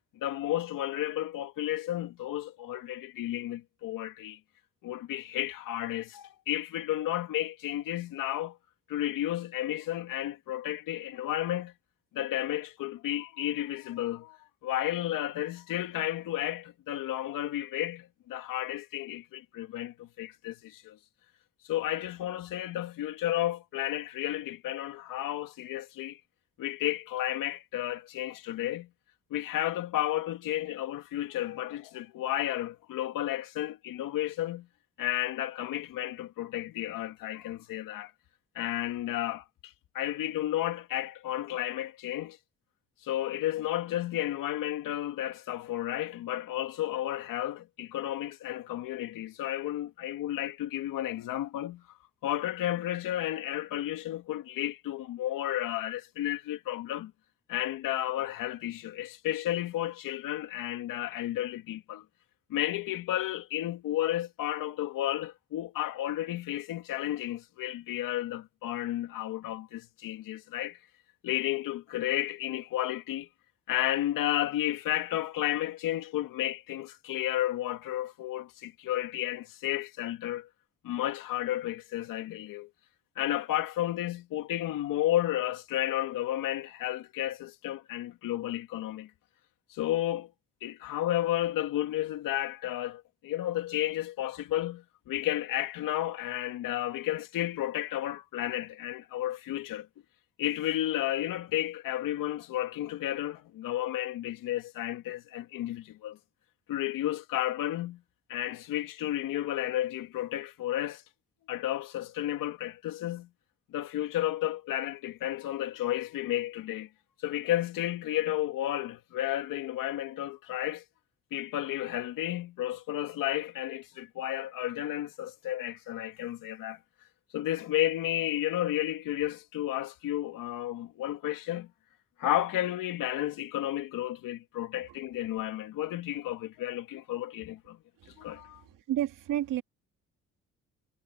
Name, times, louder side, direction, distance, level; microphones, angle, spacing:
voice 1, 0.1-4.4 4.8-8.6 8.9-11.7 12.1-21.0 21.6-26.2 26.6-28.9 29.3-34.7 35.0-38.1 38.5-42.4 43.0-51.8 52.2-57.1 57.5-62.0 62.5-70.8 71.2-73.3 73.7-80.5 80.8-82.7 83.2-89.1 89.7-90.3 90.6-99.9 100.4-106.2 106.7-108.0 108.3-111.0 111.5-113.3 113.7-116.9 117.2-120.8 121.3-126.8 127.3-131.7 132.2-137.8 138.2-138.6, left 13 dB, 90° left, 2.2 m, -32 dB
voice 2, 138.9-139.6, right 12 dB, 80° right, 2.0 m, -29 dB
cardioid pair, 95°, 32 cm